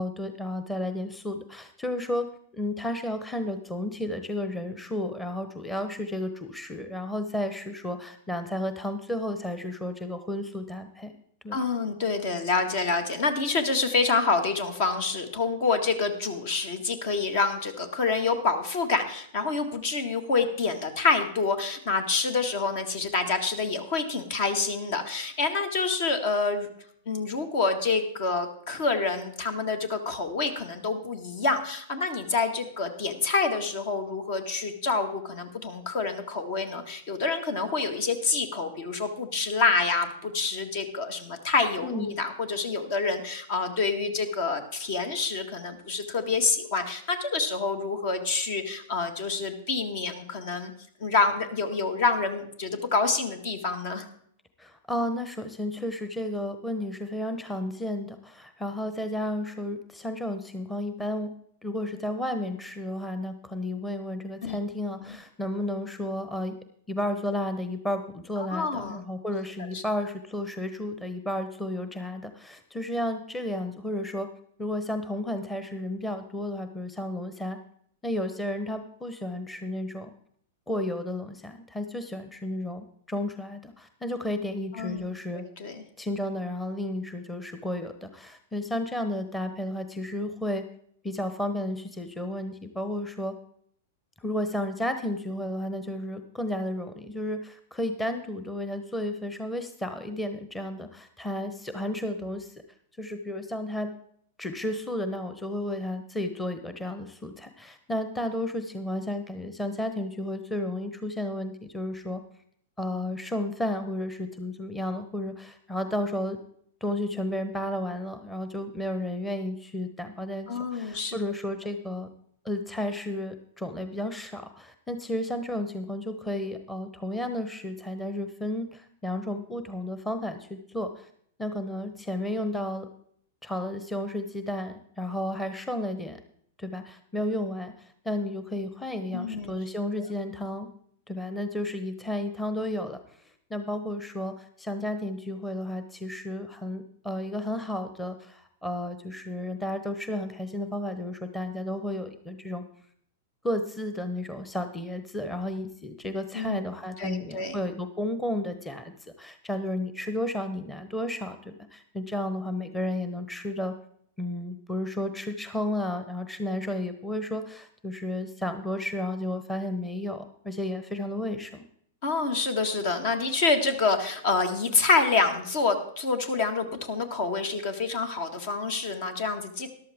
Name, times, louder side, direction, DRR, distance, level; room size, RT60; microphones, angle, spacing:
voice 1, 0.0-11.1 11.4-11.6 41.8-42.1 54.6-61.3 61.6-66.5 66.9-74.3 74.6-77.6 78.0-80.1 80.7-85.4 86.0-90.6 91.0-93.3 94.2-102.5 103.0-104.0 104.4-112.2 112.8-116.4 116.8-122.1 122.4-131.1 131.4-132.9 133.4-136.2 136.6-140.7 141.1-143.2 143.5-152.6 153.4-163.7 164.2-171.7, left 1 dB, 10° left, 7 dB, 1.0 m, -32 dB
voice 2, 11.5-26.7 27.0-50.7 51.0-54.1 64.4-64.6 65.0-65.2 68.5-69.0 69.7-69.8 84.8-85.0 85.6-85.8 120.5-121.2 139.1-139.5 156.3-156.6 157.0-157.6 172.0-179.7, left 4 dB, 55° left, 8 dB, 1.8 m, -27 dB
13.5 x 11.5 x 3.6 m, 0.65 s
hypercardioid pair, 105°, 0 cm